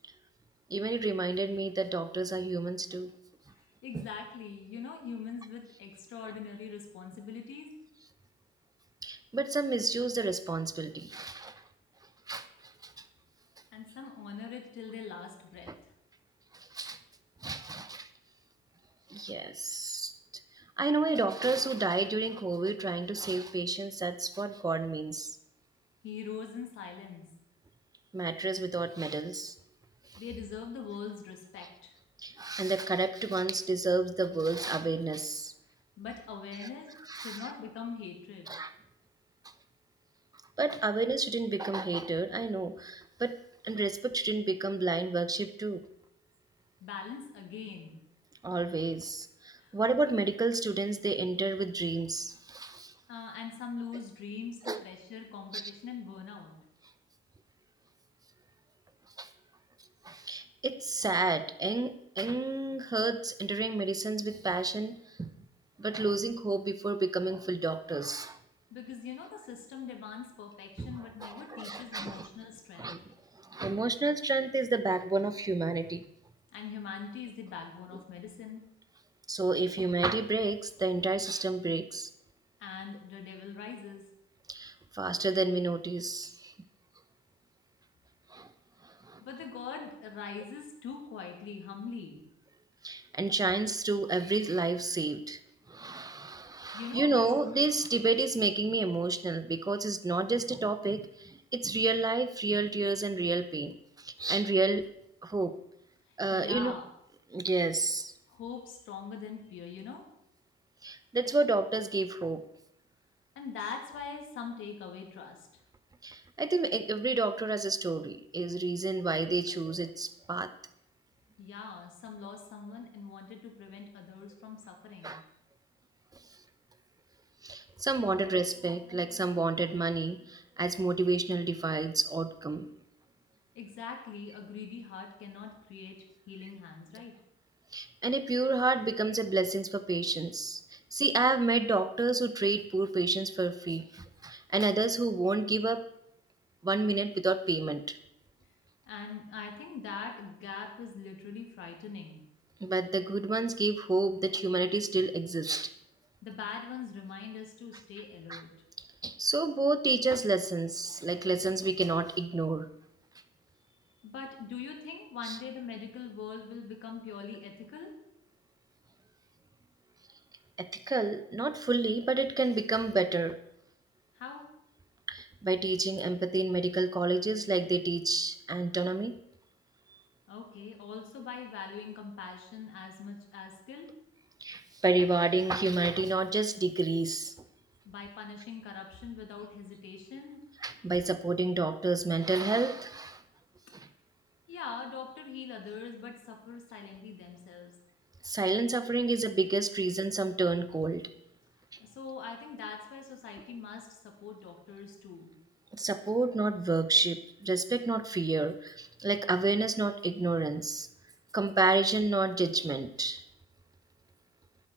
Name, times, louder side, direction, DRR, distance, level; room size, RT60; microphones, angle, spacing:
voice 1, 0.7-3.1 3.9-4.0 9.0-11.5 12.3-12.5 12.8-12.9 15.7-15.8 16.7-17.0 17.4-18.1 19.1-20.1 20.8-25.4 28.1-29.5 30.1-30.2 32.2-35.5 37.1-37.5 38.5-38.7 40.6-43.3 43.6-45.8 48.4-52.9 54.7-54.8 55.5-55.7 59.2-59.3 60.0-65.3 65.8-68.4 70.8-70.9 71.2-72.3 72.8-73.0 73.5-76.0 79.3-82.1 84.5-86.5 88.3-88.5 89.1-89.2 92.8-95.4 95.7-104.9 105.2-105.5 106.2-106.7 107.3-108.1 110.8-112.4 116.0-120.5 125.0-125.2 127.4-132.7 137.7-145.8 146.6-148.0 152.6-155.7 158.3-158.4 159.0-162.7 165.2-165.4 170.6-173.4 175.1-179.2 184.4-187.3 190.6-193.2 193.7-193.9 198.2-201.0 205.7-210.9 211.3-213.2, right 3 dB, 20° right, 11 dB, 1.0 m, -30 dB
voice 2, 3.8-7.7 13.7-15.7 26.0-27.2 30.2-31.9 36.0-38.5 46.8-48.0 49.6-49.8 52.6-52.8 53.1-56.5 68.7-73.0 76.5-78.6 82.6-84.1 89.2-92.2 96.7-97.4 106.1-106.8 108.3-110.0 113.3-115.5 121.4-125.2 133.5-137.1 148.9-152.2 156.2-158.5 164.0-167.9 174.1-174.4 180.3-183.9 187.8-190.4 194.5-197.7 201.8-205.3, left 6 dB, 80° left, 2 dB, 2.7 m, -43 dB
12.0 x 11.0 x 4.6 m, 0.77 s
cardioid pair, 90°, 20 cm